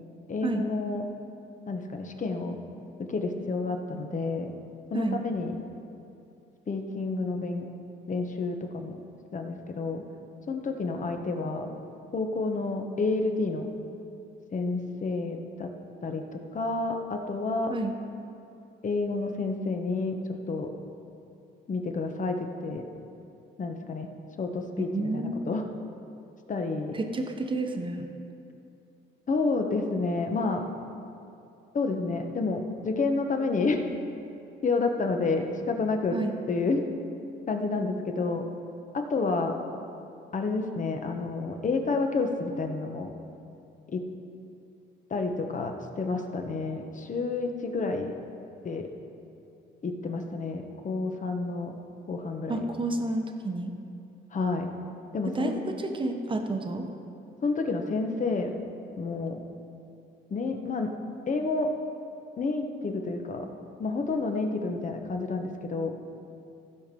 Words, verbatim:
英はい。語の、なんですかね、試験を受ける必要があったので、そのはい。ためにスピーキングの勉練習とかもしてたんですけど、その時の相手は、高校の エーエルティー の先生だったりとか、あとははい。英語の先生にちょっと見てくださいって言って、なんですかね、ショートスピーうーチみたいなことをん。したり、積極的ですね。そうですね、まあ、そうですね、でも受験のために必要だったので仕方なくはい。という感じなんですけど、あとはあれですね、あの、英会話教室みたいなのも行ったりとかしてましたね。週いちぐらいで行ってましたね。高さんの後半ぐらあ、い。高さんの時に。はい。でもそ大学受験、あ、どうぞ。その時の先生も、ね、まあ、英語ネイティブというか、まあ、ほとんどネイティブみたいな感じなんですけど、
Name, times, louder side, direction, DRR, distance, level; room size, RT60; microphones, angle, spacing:
voice 1, 0.3-1.0 1.7-2.6 3.0-4.5 4.9-5.6 6.7-7.7 8.1-9.0 9.3-10.0 10.5-11.7 12.1-13.7 14.5-15.7 16.0-17.7 18.8-20.2 20.5-20.7 21.7-22.8 23.6-24.1 24.4-25.7 26.5-27.0 29.3-30.6 31.7-33.8 34.6-36.2 36.5-36.9 37.5-38.4 38.9-39.6 40.3-43.1 43.9-44.0 45.1-48.1 48.6-48.9 49.8-51.7 52.1-52.6 54.3-54.7 55.1-55.5 57.4-58.5 59.0-59.4 60.3-60.9 61.3-61.7 62.4-63.5 63.8-65.9, left 3 dB, 40° left, 4 dB, 1.1 m, -29 dB
voice 2, 4.9-5.2 17.7-17.9 24.8-25.4 26.9-28.1 36.1-36.4 52.5-53.7 55.3-56.9, right 2 dB, 25° right, 4 dB, 1.1 m, -30 dB
15.5 x 5.2 x 5.3 m, 2.7 s
cardioid pair, 90°, 20 cm